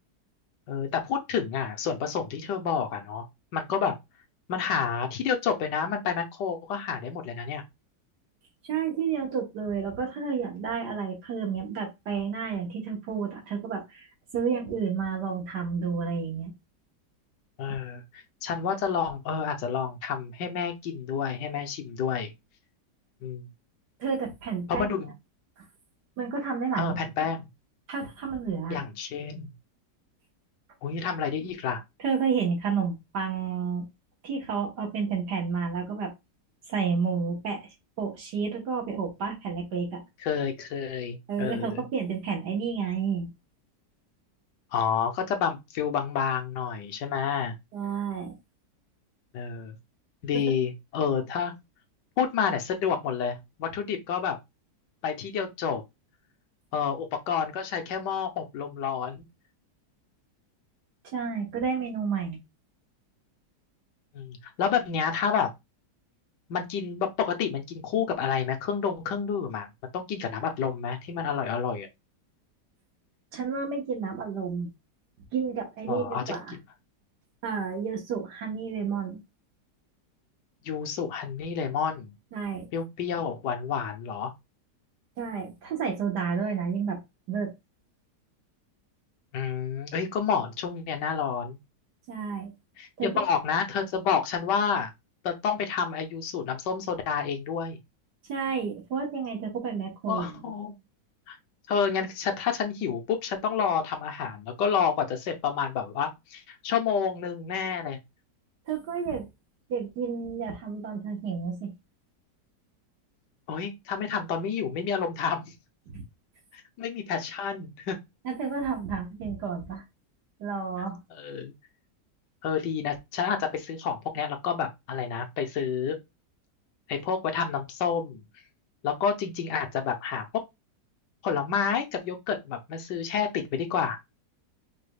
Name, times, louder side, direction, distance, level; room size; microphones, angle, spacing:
voice 1, 0.7-3.2 3.5-3.9 4.5-7.6 17.6-22.3 23.2-23.4 24.7-25.1 26.8-27.4 28.7-29.5 30.8-31.8 40.2-41.7 44.7-47.5 49.3-49.8 50.2-51.5 52.2-54.4 55.0-55.8 56.7-59.2 64.1-65.5 66.5-69.7 69.9-71.9 75.9-76.3 80.6-82.1 82.7-84.3 89.3-91.6 92.8-94.9 95.2-97.8 100.1-100.8 101.3-101.4 101.7-108.0 113.5-115.5 116.5-118.0 121.2-121.5 122.4-126.0 126.9-128.2 128.8-130.3 131.2-134.0, left 7 dB, 85° left, 1.4 m, -29 dB
voice 2, 8.7-14.1 14.3-16.5 24.0-24.9 25.6-25.7 26.2-26.9 27.9-28.8 32.0-33.9 34.2-36.1 36.7-37.6 38.0-40.0 41.3-43.3 47.7-48.4 61.1-62.4 73.3-74.7 75.3-76.6 77.4-79.2 82.3-82.7 85.2-87.0 87.3-87.5 92.1-92.5 93.0-93.2 98.3-100.5 108.7-109.3 109.7-111.7 115.9-116.0 118.3-119.8 120.4-121.0, right 6 dB, 75° right, 1.7 m, -30 dB
4.9 x 3.3 x 2.3 m
omnidirectional pair, 1.8 m